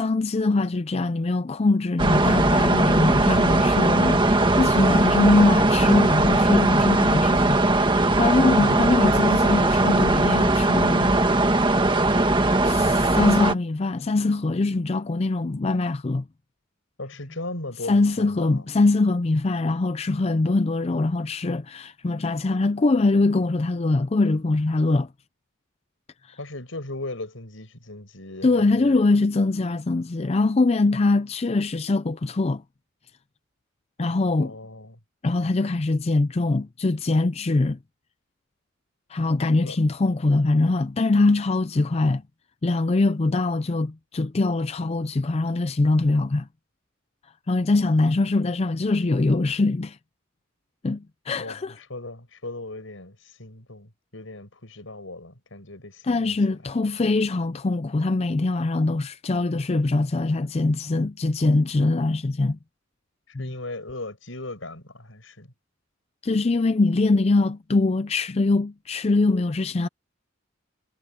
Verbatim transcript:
当期的话就是这样，你没有控制，你的大脑会给你电话说不存在什么难吃的，说的这个还是然后他那个操作有时候对别人说三四盒米饭，三四盒就是你知道国内那种外卖盒，要吃这么多三四盒三四盒米饭，然后吃很多很多肉，然后吃什么炸酱，他过一会儿就会跟我说他饿了，过一会儿就跟我说他饿了。他是就是为了增肌去增肌，对，他就是为了去增肌而增肌，然后后面他确实效果不错，然后哦，然后他就开始减重，就减脂，然后感觉挺痛苦的，反正哈，但是他超级快，两个月不到就就掉了超级快，然后那个形状特别好看，然后你在想男生是不是在上面就是有优势一点？哇，你说的说的我有点心动，有点 push 到我了，感觉得行但动起来。是痛非常痛苦，他每天晚上都是焦虑的睡不着觉，他减肌的就减脂的那段时间。是因为饿饥饿感吗？还是就是因为你练的又要多，吃的又吃的又没有之前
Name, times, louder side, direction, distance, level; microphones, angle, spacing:
voice 1, 0.0-11.1 12.6-16.2 17.9-25.1 26.3-26.4 28.4-32.6 34.0-34.5 35.2-37.8 39.1-42.2 42.6-46.5 47.5-50.0 50.8-51.7 56.1-62.6 63.3-63.4 66.2-69.9, left 3 dB, 30° left, 0.4 m, -23 dB
sound 1, 2.0-13.5, right 2 dB, 25° right, 1.7 m, -20 dB
voice 2, 17.0-18.7 26.4-29.1 34.4-35.0 39.6-39.8 51.4-56.4 63.3-65.5, left 2 dB, 75° left, 5.7 m, -38 dB
head